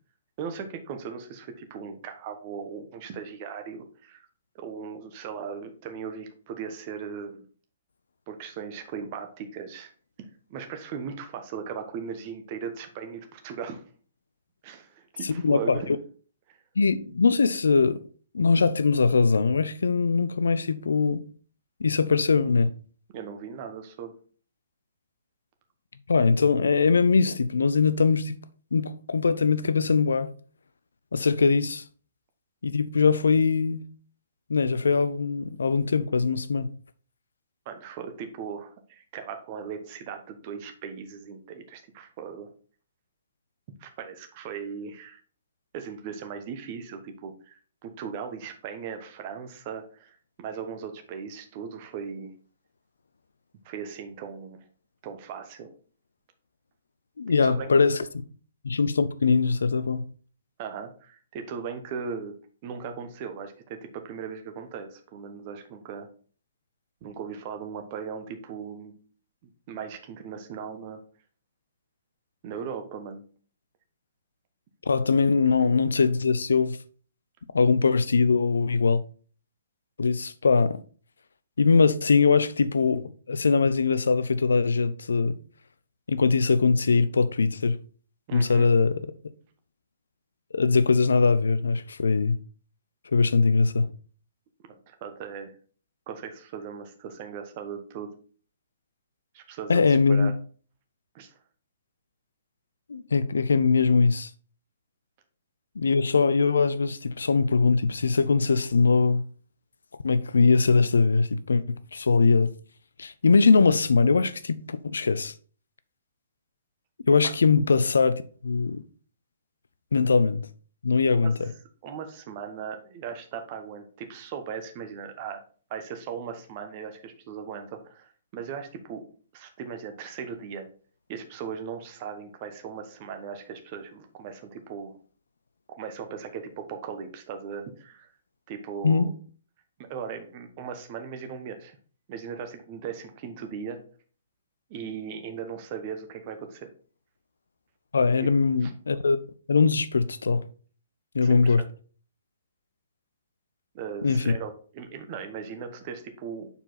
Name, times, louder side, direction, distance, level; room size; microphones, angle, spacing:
voice 1, 0.4-4.3 4.5-7.4 8.3-9.9 10.2-13.8 14.6-15.9 23.1-24.1 37.6-42.5 43.8-45.2 45.7-52.3 53.6-54.6 55.0-55.7 57.4-57.7 60.6-62.3 62.6-66.1 67.0-68.9 69.7-71.0 72.4-73.2 88.3-88.7 94.9-95.5 96.1-98.1 99.3-100.3 101.1-101.4 117.2-117.3 121.1-121.3 121.8-125.4 125.7-129.0 129.3-130.7 131.1-135.0 135.8-138.1 138.5-139.1 139.8-141.8 142.1-143.8 144.7-146.7 148.2-148.3 148.6-148.7 151.3-151.6 153.7-156.5, right 6 dB, 35° right, 1.1 m, -38 dB
voice 2, 15.2-15.8 16.8-18.0 18.3-21.2 21.8-22.7 26.1-28.4 28.7-30.3 31.1-31.8 32.6-33.8 34.5-36.7 57.2-58.0 58.6-60.0 74.9-76.8 77.5-79.0 80.0-80.8 81.6-85.3 86.1-87.8 88.3-89.0 90.5-92.4 93.1-93.9 99.7-100.3 102.9-104.3 105.8-109.2 110.0-112.5 113.0-115.3 117.0-118.8 119.9-120.4 120.8-121.5 138.8-139.1 147.9-149.2 149.5-150.4 151.1-151.6 154.0-154.3, left 4 dB, 70° left, 0.5 m, -22 dB
7.0 x 4.5 x 4.0 m
figure-of-eight pair, 125°, 0 cm